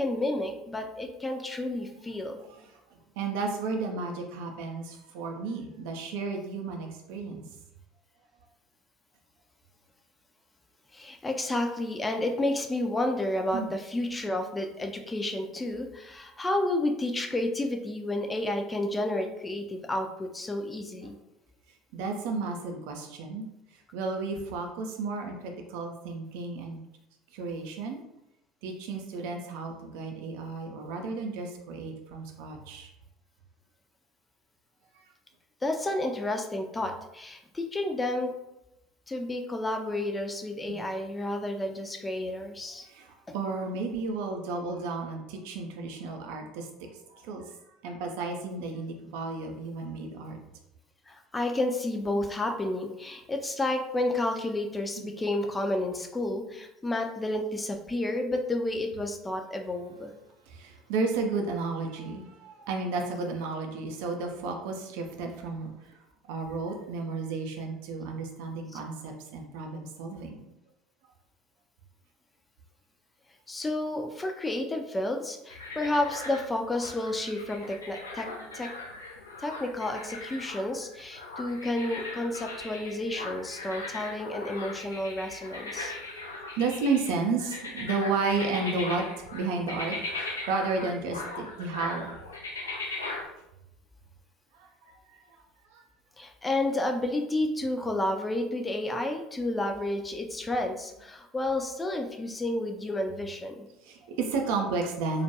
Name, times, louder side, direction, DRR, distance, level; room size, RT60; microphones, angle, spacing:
voice 1, 0.0-2.4 10.9-21.2 35.6-38.3 39.1-42.9 51.1-60.1 73.5-78.3 78.5-78.7 79.4-85.9 96.2-103.7, left 1 dB, 15° left, 4 dB, 0.4 m, -31 dB
voice 2, 3.2-7.4 13.5-13.7 21.9-23.5 23.7-26.8 27.3-28.0 28.6-32.9 40.7-40.8 42.9-47.5 47.8-50.4 55.0-55.1 60.5-66.0 66.3-70.4 84.1-84.2 85.8-92.2 92.9-93.1 94.6-95.2 95.7-95.8 103.8-105.2, right 4 dB, 65° right, 3 dB, 0.4 m, -33 dB
sound 1, 75.5-93.2, left 3 dB, 85° left, 0.4 m, -39 dB
2.3 x 2.1 x 2.8 m, 0.88 s
hypercardioid pair, 65°, 0 cm